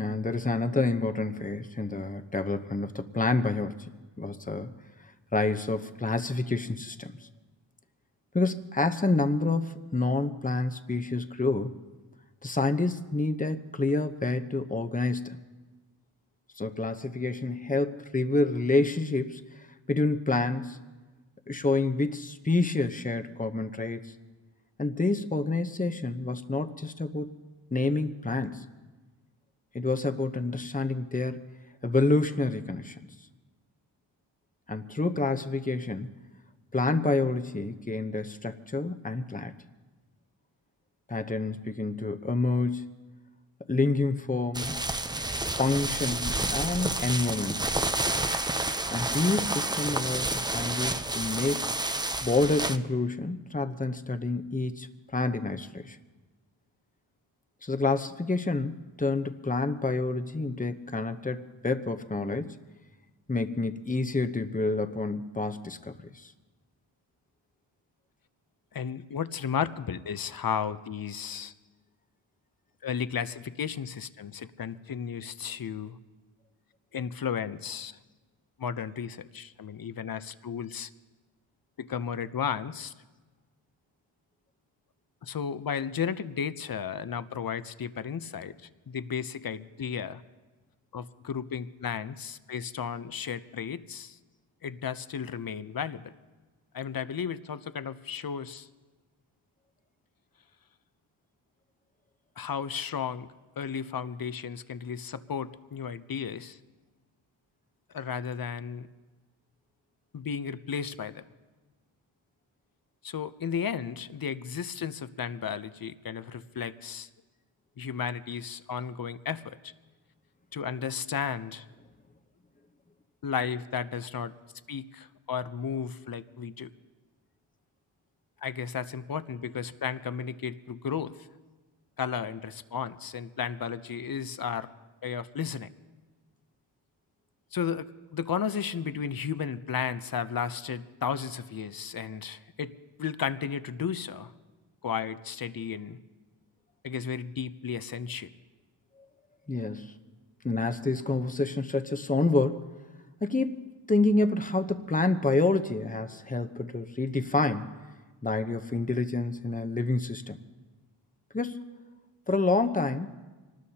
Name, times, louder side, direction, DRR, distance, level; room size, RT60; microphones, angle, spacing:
voice 1, 0.0-3.9 4.2-4.7 5.3-7.1 8.3-11.7 12.4-15.4 16.6-19.4 19.9-20.8 21.5-24.1 24.8-27.3 27.7-28.6 29.7-31.4 31.8-33.0 34.7-36.1 36.7-39.5 41.1-42.9 43.7-44.8 45.5-47.6 48.9-51.7 52.2-54.9 55.1-56.0 57.6-62.5 63.3-66.3 149.5-150.0 150.4-152.7 153.2-153.6 153.9-157.8 158.2-160.4 161.3-161.7 162.3-163.1, left 3 dB, 15° left, 8 dB, 0.8 m, -28 dB
sound 1, 44.5-52.8, right 2 dB, 10° right, 0.5 m, -30 dB
voice 2, 68.7-71.5 72.8-76.0 76.9-78.0 78.6-80.9 81.8-82.9 85.2-88.6 88.9-90.2 90.9-94.2 94.6-96.1 96.7-98.7 102.4-103.3 103.6-106.6 107.9-108.9 110.1-111.2 113.0-117.1 117.8-119.7 120.5-121.7 123.2-124.3 124.7-126.7 128.4-131.3 132.0-134.7 135.0-135.7 137.5-142.7 143.0-144.3 144.8-146.0 146.8-148.3, left 7 dB, 50° left, 13 dB, 0.7 m, -34 dB
25.0 x 19.5 x 2.8 m, 1.3 s
wide cardioid pair, 75°, 48 cm